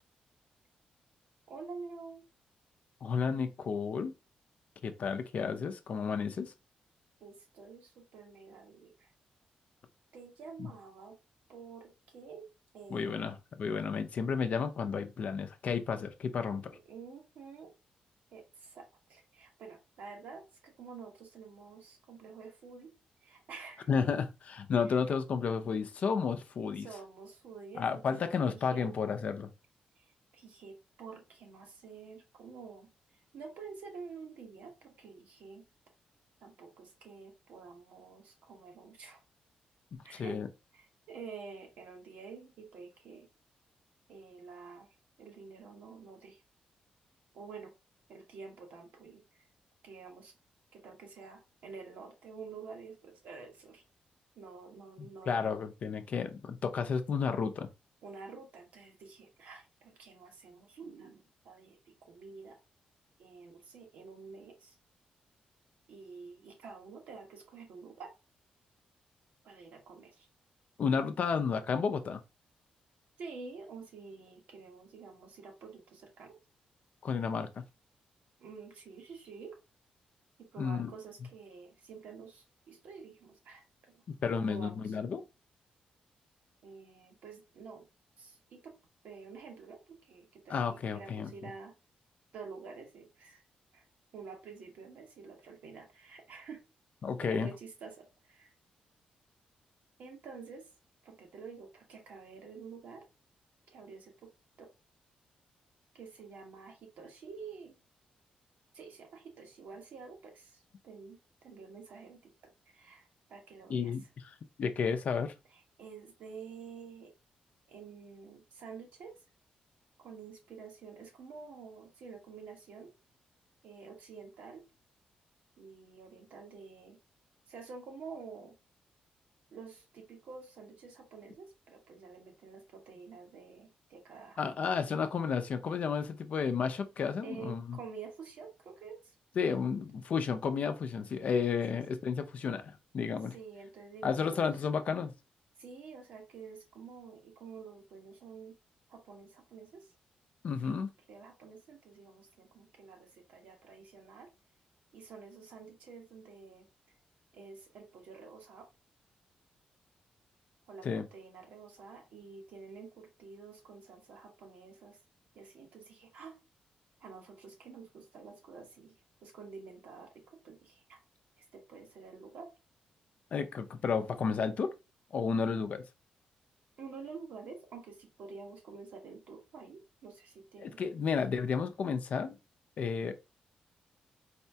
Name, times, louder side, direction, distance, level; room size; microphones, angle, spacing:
voice 1, 1.5-2.2 7.2-9.1 10.1-11.2 11.5-12.5 12.7-13.4 16.9-17.7 18.3-22.9 23.2-23.9 24.8-24.9 26.8-28.9 30.0-32.9 33.3-35.6 36.4-39.2 40.0-40.4 40.7-43.3 44.1-44.9 45.2-46.4 47.3-47.7 48.1-49.5 49.8-50.3 50.7-53.8 54.3-55.5 58.0-62.6 63.2-64.8 65.9-68.1 69.4-70.3 73.2-76.4 78.4-79.6 80.4-84.0 84.3-85.0 86.6-87.9 88.2-88.8 89.0-91.8 92.3-93.4 93.7-93.8 94.1-96.6 97.2-98.5 100.0-100.7 101.0-103.0 103.7-104.3 104.6-104.7 105.9-107.8 108.7-113.9 115.5-117.1 117.7-119.2 120.0-122.9 123.6-124.6 125.6-127.0 127.5-128.6 129.5-134.4 137.2-139.1 141.7-141.8 143.3-144.6 145.6-148.5 148.9-149.9 150.6-150.7 151.1-154.3 154.9-156.7 157.3-158.7 160.7-165.0 165.3-166.4 167.0-171.0 171.4-172.5 176.8-180.8, right 5 dB, 80° right, 1.2 m, -49 dB
voice 2, 3.0-4.1 4.8-6.5 10.6-10.7 12.9-16.7 23.9-26.9 27.8-29.5 39.9-40.5 55.3-57.7 70.8-72.2 77.0-77.5 80.6-80.9 84.1-85.2 90.5-91.3 97.0-97.5 113.7-115.3 134.4-137.8 139.4-143.3 144.0-145.1 150.4-150.9 160.8-161.0 173.3-174.7 175.1-175.8 180.6-182.4 182.8-183.1, left 6 dB, 60° left, 0.5 m, -32 dB
4.1 x 2.2 x 2.7 m
cardioid pair, 95°, 3 cm